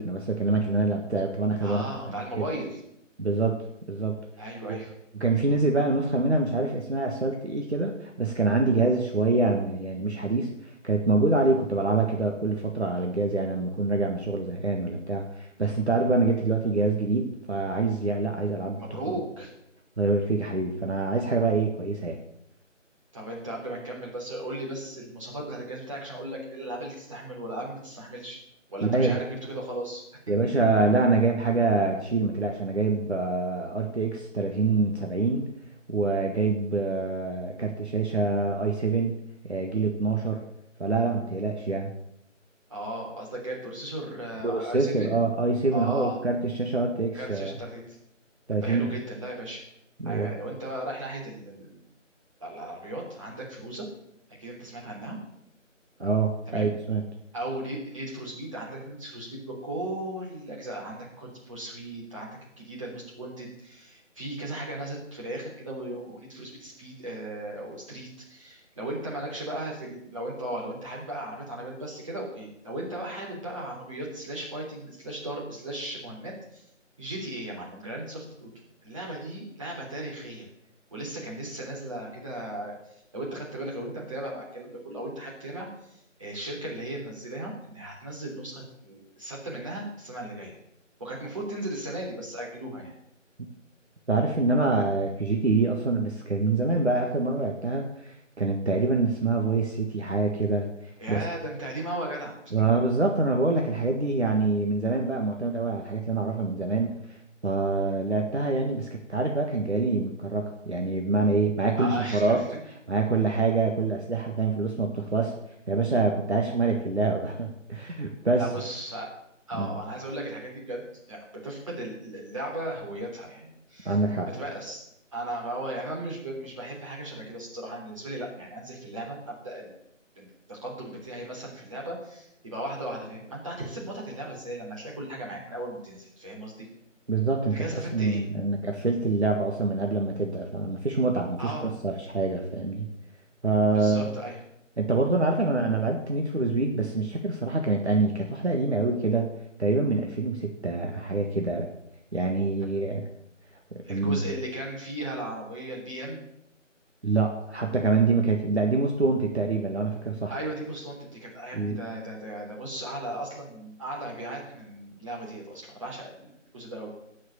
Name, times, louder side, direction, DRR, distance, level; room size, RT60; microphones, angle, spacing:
voice 1, 0.0-2.5 3.2-4.2 4.6-4.8 5.2-18.8 20.0-22.2 28.8-29.2 30.3-35.5 35.9-40.4 40.8-41.9 44.4-47.5 48.5-49.0 50.0-50.3 56.0-57.0 94.1-101.2 102.5-107.0 107.4-112.4 112.9-115.4 115.7-118.5 119.6-119.7 123.9-124.3 137.1-142.9 143.4-144.1 144.8-151.7 152.1-153.1 153.9-154.2 157.0-160.3 161.5-161.8, right 3 dB, 60° right, 2 dB, 1.8 m, -26 dB
voice 2, 1.6-2.8 4.4-4.9 18.8-19.5 23.1-28.4 28.7-30.0 42.7-45.2 45.7-46.2 47.1-48.0 48.6-49.6 50.0-51.8 52.4-53.9 54.4-55.2 56.5-56.7 57.3-76.6 77.0-80.5 80.9-82.8 83.1-90.5 91.0-92.9 101.0-103.1 111.8-112.4 118.3-119.1 119.5-124.0 124.3-124.8 125.1-129.8 130.2-136.7 137.5-138.2 141.4-141.7 143.7-144.4 153.8-156.2 160.3-166.9, right 1 dB, 25° right, -3 dB, 3.4 m, -36 dB
16.5 x 6.5 x 7.2 m, 0.77 s
figure-of-eight pair, 165°, 38 cm